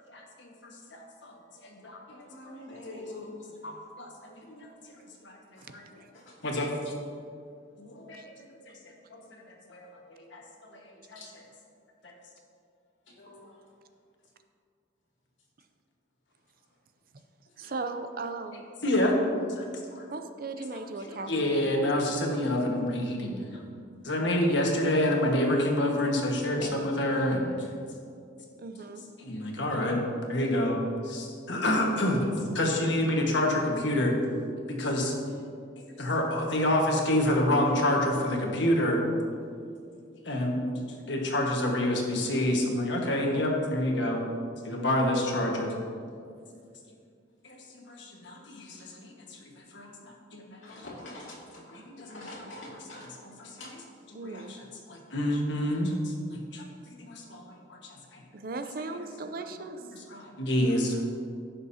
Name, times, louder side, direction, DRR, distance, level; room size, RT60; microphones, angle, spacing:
voice 1, 0.1-2.7 3.6-4.7 5.2-5.9 6.4-6.9 7.8-10.0 10.3-10.8 11.1-11.3 12.0-12.1 18.8-19.2 19.5-19.7 19.9-20.0 20.7-23.6 24.0-27.7 29.2-30.0 30.3-32.3 32.5-34.1 34.7-35.1 35.8-39.0 40.2-40.7 41.1-44.2 44.6-45.7 47.4-47.6 47.9-50.9 51.7-52.3 52.7-52.8 53.2-53.8 54.1-58.2 59.9-61.0, left 1 dB, 65° left, 0 dB, 1.5 m, -29 dB
voice 2, 2.1-3.7 5.6-5.7 6.1-6.7 11.1-11.3 13.1-13.5 17.6-17.7 26.6-26.7 50.6-53.1 53.6-53.7 54.3-54.5, left 2 dB, 85° left, -4 dB, 2.5 m, -45 dB
voice 3, 17.6-18.7 20.0-21.7 28.6-29.0 54.1-54.6 58.3-59.8, right 3 dB, 50° right, 8 dB, 0.5 m, -37 dB
15.5 x 6.6 x 2.8 m, 2.4 s
head